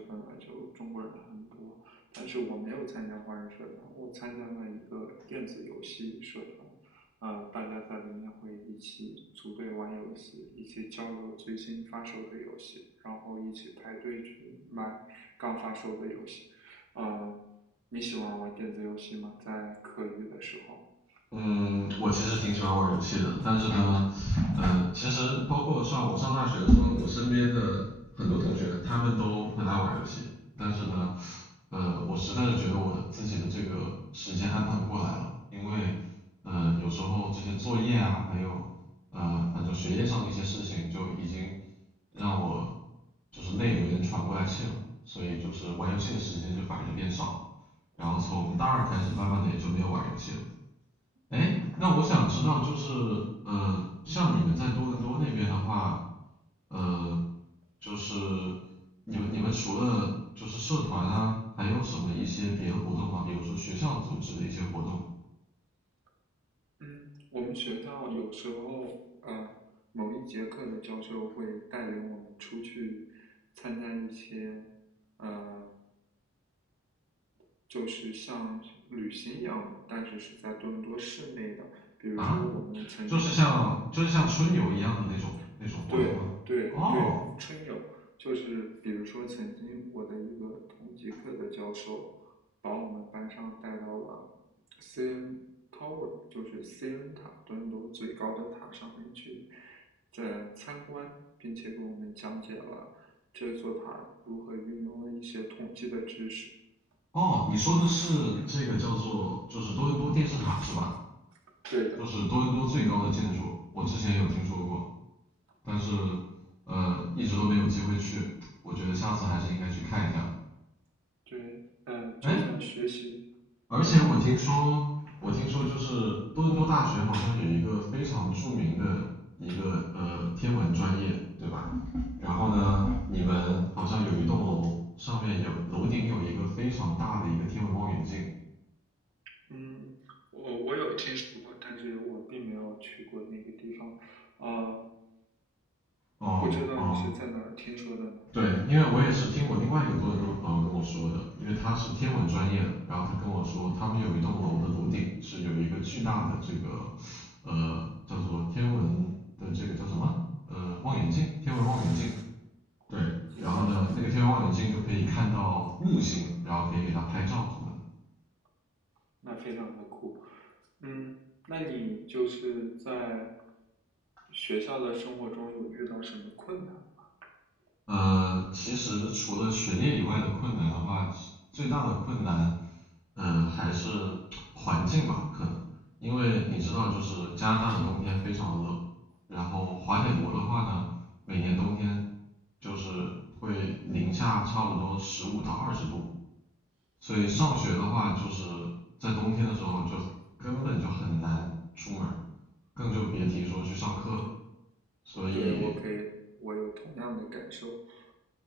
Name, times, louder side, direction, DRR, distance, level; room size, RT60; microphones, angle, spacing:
voice 1, 0.0-17.4 17.9-20.8 21.1-21.2 21.6-21.8 28.9-29.0 29.9-30.0 48.0-48.1 51.5-51.7 66.8-69.6 69.9-74.7 75.2-75.7 77.7-83.3 85.4-85.5 85.9-92.3 92.6-94.3 94.8-95.4 95.7-99.8 100.1-106.5 107.8-108.6 110.2-110.8 111.6-112.1 121.3-123.2 123.8-124.4 125.6-125.7 127.1-127.4 129.5-129.7 139.5-139.9 140.3-144.9 146.4-148.2 161.5-162.2 163.3-163.7 169.2-170.5 170.8-171.1 171.4-173.4 174.3-177.1 187.5-187.8 188.1-188.3 204.2-204.4 205.1-208.1, right 2 dB, 65° right, 1 dB, 0.5 m, -39 dB
voice 2, 21.3-27.9 28.1-30.3 30.5-31.4 31.7-35.9 36.4-38.6 39.1-41.5 42.1-42.7 43.3-44.8 45.1-47.4 48.0-50.4 51.3-56.0 56.7-57.2 57.8-58.5 59.1-60.1 60.3-65.0 82.2-82.4 83.1-85.3 85.6-86.2 86.7-87.1 107.1-110.9 112.0-114.8 115.6-116.2 116.7-118.3 118.6-120.3 122.2-122.4 123.7-124.8 125.2-129.0 129.4-134.7 135.0-138.2 146.2-147.0 148.3-159.1 159.4-160.1 160.5-162.1 162.9-163.1 163.4-167.8 177.9-181.3 181.5-182.5 183.2-184.1 184.5-185.5 186.0-188.8 189.3-190.8 191.3-192.0 192.6-193.1 193.4-196.0 197.0-198.7 199.0-200.0 200.4-201.5 201.7-202.2 202.8-204.2 205.0-205.7, equal, 5° left, -11 dB, 0.8 m, -29 dB
5.5 x 2.4 x 2.4 m, 0.84 s
head